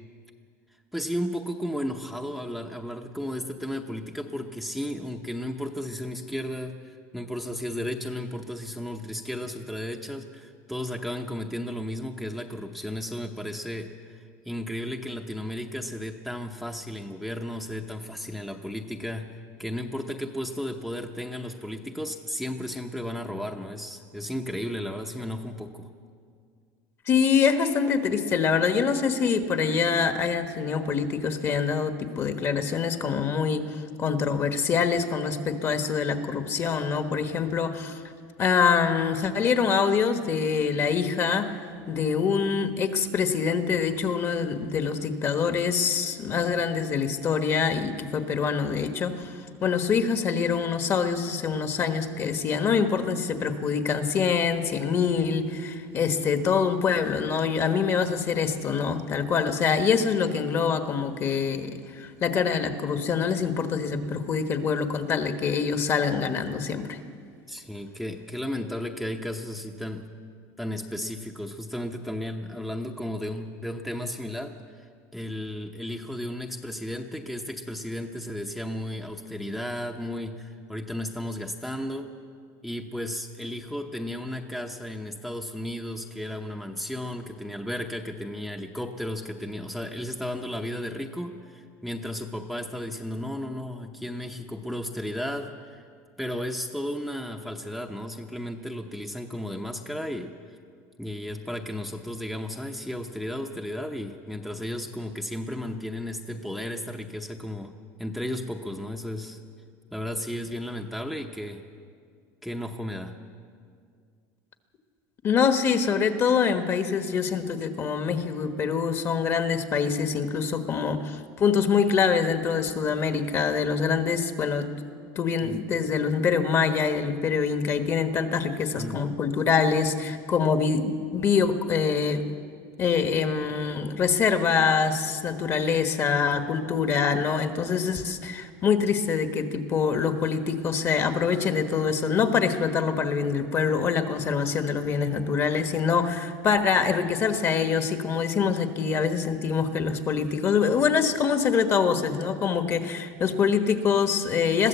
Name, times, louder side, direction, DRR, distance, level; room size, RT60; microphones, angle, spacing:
voice 1, 0.9-25.9 67.5-70.1 70.6-74.9 75.1-82.1 82.6-95.9 96.2-100.6 101.0-107.7 108.0-109.4 109.9-111.6 112.4-113.2 125.4-125.6 128.7-129.2, left 1 dB, ahead, 3 dB, 0.8 m, -34 dB
voice 2, 27.1-38.0 38.4-41.6 41.9-67.0 115.2-124.7 125.1-132.2 132.8-154.7, left 6 dB, 35° left, 8 dB, 1.3 m, -25 dB
21.5 x 15.0 x 8.1 m, 2.2 s
cardioid pair, 150°, 8 cm